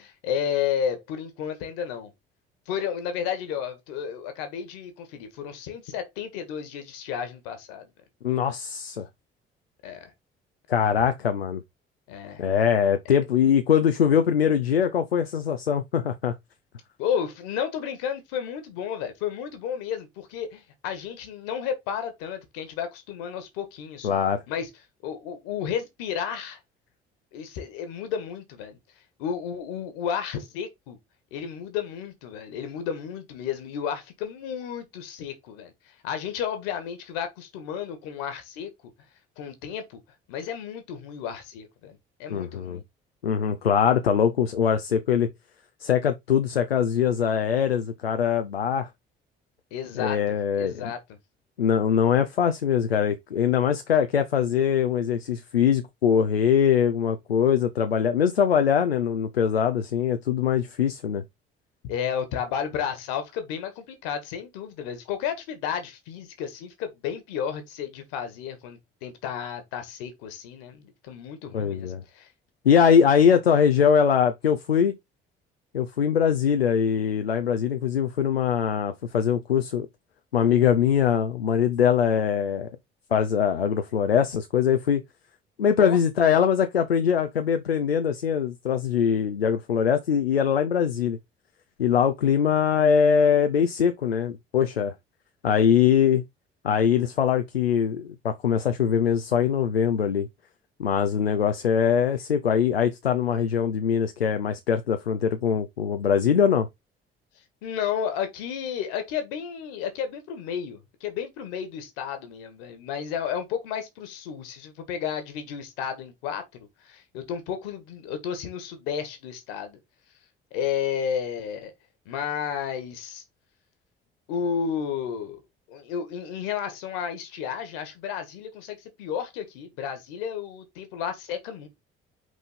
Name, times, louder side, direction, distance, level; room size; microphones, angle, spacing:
voice 1, 0.0-2.1 2.7-7.9 9.8-10.1 12.1-12.5 17.0-24.1 24.5-24.7 25.0-26.6 27.3-28.8 29.2-31.0 31.3-35.7 36.0-38.7 39.4-40.0 40.3-42.8 49.7-51.2 61.8-72.3 85.8-86.0 107.6-116.4 116.8-119.8 120.5-121.7 122.1-123.2 124.3-125.4 125.7-131.7, left 8 dB, 65° left, 2.1 m, -32 dB
voice 2, 8.2-9.1 10.7-11.6 12.4-16.3 24.0-24.4 42.3-42.8 43.2-45.3 45.8-48.9 50.0-50.9 51.6-61.2 71.5-72.0 72.6-75.0 75.7-79.9 80.3-82.7 83.1-85.0 85.6-91.2 91.8-94.9 95.4-96.2 96.6-100.3 100.8-106.7, left 8 dB, 85° left, 0.6 m, -22 dB
6.1 x 5.2 x 4.0 m
figure-of-eight pair, 50°, 30 cm